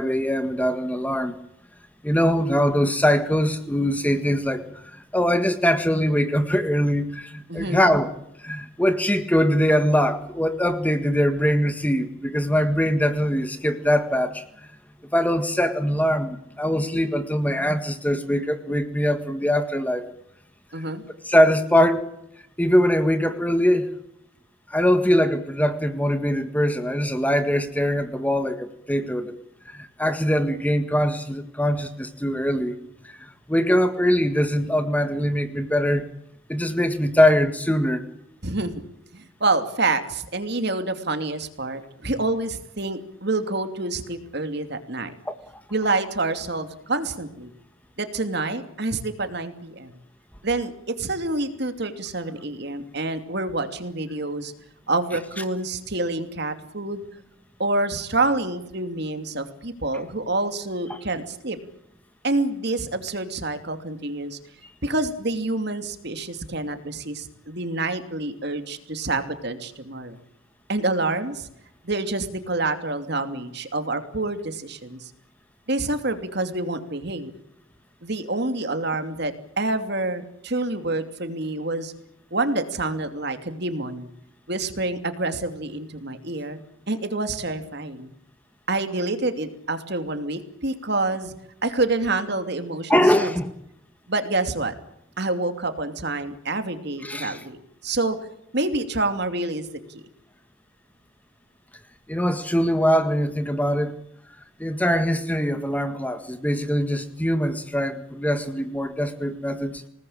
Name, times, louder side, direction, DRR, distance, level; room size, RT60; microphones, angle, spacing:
voice 1, 0.0-1.3 2.0-4.6 4.9-8.1 8.4-14.4 15.1-20.0 20.7-20.8 21.2-22.1 22.6-23.9 24.7-29.3 29.7-32.8 33.0-36.0 36.5-38.0 45.2-45.3 60.9-61.0 92.9-93.5 97.0-97.4 102.1-104.0 104.6-109.8, equal, 5° left, 9 dB, 1.7 m, -22 dB
voice 2, 7.5-7.9 20.7-21.0 38.4-38.8 39.1-45.1 45.7-47.5 48.0-49.9 50.4-54.5 54.9-57.0 57.6-61.6 62.2-64.4 64.8-70.2 70.7-71.5 71.8-75.1 75.7-77.3 78.0-81.9 82.3-84.1 84.5-88.1 88.7-91.4 91.6-93.3 94.1-94.7 95.2-97.6 97.8-98.2 98.5-100.0, right 2 dB, 55° right, 8 dB, 2.8 m, -27 dB
27.0 x 19.5 x 8.8 m, 0.77 s
head